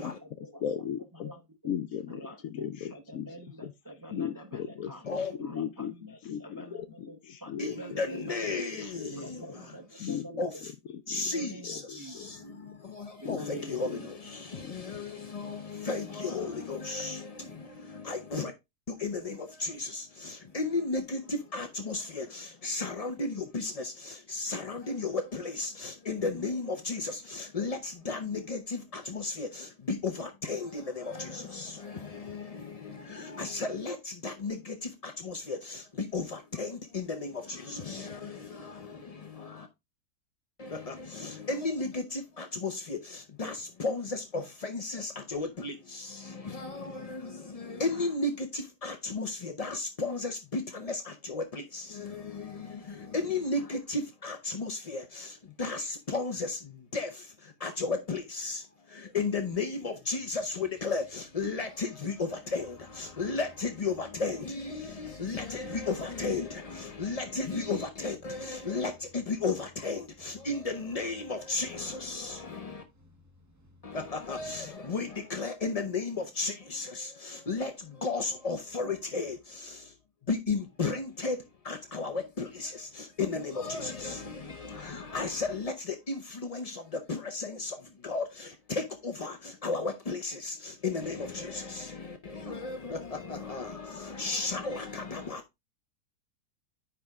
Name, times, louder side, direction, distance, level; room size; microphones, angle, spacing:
voice 1, 0.0-0.6 1.1-1.7 2.1-10.6 11.1-12.2 13.2-14.1, right 1 dB, 30° right, 0.4 m, -46 dB
voice 2, 0.6-1.3 1.6-3.3 3.6-3.7 4.1-7.1 7.5-9.3 10.0-10.3 10.6-12.3 13.2-13.4 14.6-14.8, left 9 dB, 70° left, 0.8 m, -37 dB
voice 3, 7.6-9.4 10.0-10.1 10.4-10.5 11.1-18.5 18.9-39.7 40.6-72.8 73.8-79.9 80.3-95.4, left 3 dB, 50° left, 0.4 m, -34 dB
sound 1, 62.6-74.7, left 2 dB, 15° right, 0.9 m, -60 dB
8.5 x 5.2 x 3.5 m
omnidirectional pair, 1.8 m